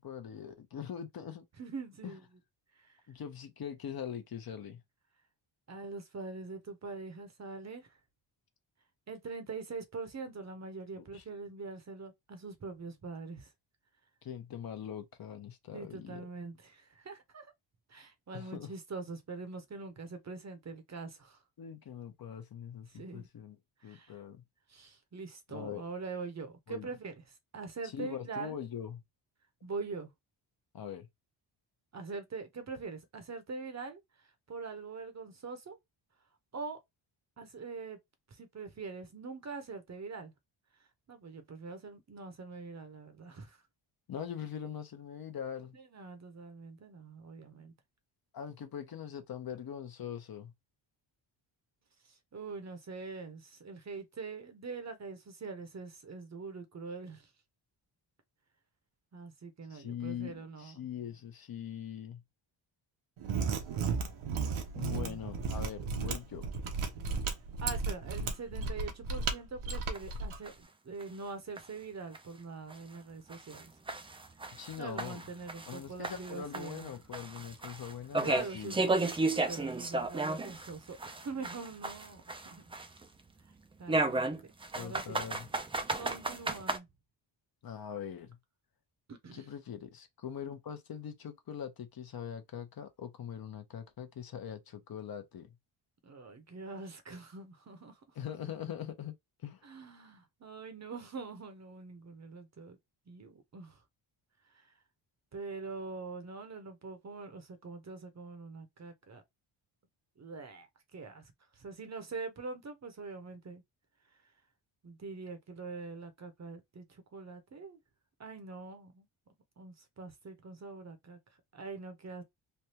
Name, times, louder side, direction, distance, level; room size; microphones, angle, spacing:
voice 1, 0.0-1.4 2.0-2.1 3.1-4.8 10.9-11.2 14.2-16.2 18.3-18.7 21.6-23.6 23.8-24.4 25.5-25.8 26.7-26.9 27.8-29.0 30.7-31.1 44.1-45.8 48.3-50.5 59.7-62.2 64.8-66.4 74.6-75.2 75.7-78.8 84.7-85.5 87.6-88.4 89.3-95.6 98.1-99.6, left 8 dB, 50° left, 0.7 m, -42 dB
voice 2, 1.6-2.2 2.7-3.0 5.7-8.0 9.1-13.5 15.7-17.5 17.9-21.4 22.9-23.3 23.8-24.2 24.7-27.1 27.5-28.6 29.6-30.1 31.9-35.8 36.5-36.8 37.4-38.0 38.3-40.3 41.1-43.6 45.9-47.7 52.1-57.3 59.1-60.8 64.9-65.2 67.6-73.7 74.8-76.9 78.2-82.8 83.8-84.3 84.8-85.2 85.9-86.9 89.1-89.4 96.0-98.0 99.6-102.8 103.1-103.8 104.5-104.8 105.3-109.2 110.2-113.6 114.8-117.8 118.2-119.1 119.6-121.2 121.5-122.2, right 4 dB, 35° right, 0.8 m, -44 dB
Mechanisms, 63.2-70.4, right 4 dB, 75° right, 0.9 m, -34 dB
sound 1, 69.9-70.0 70.4-70.5 71.0-71.1 71.6-71.7 72.1-72.2 72.7-72.8 73.3-75.8 76.0-80.7 81.0-83.0 83.9-86.8, right 2 dB, 15° right, 0.3 m, -33 dB
3.3 x 2.3 x 2.8 m
cardioid pair, 115°, 48 cm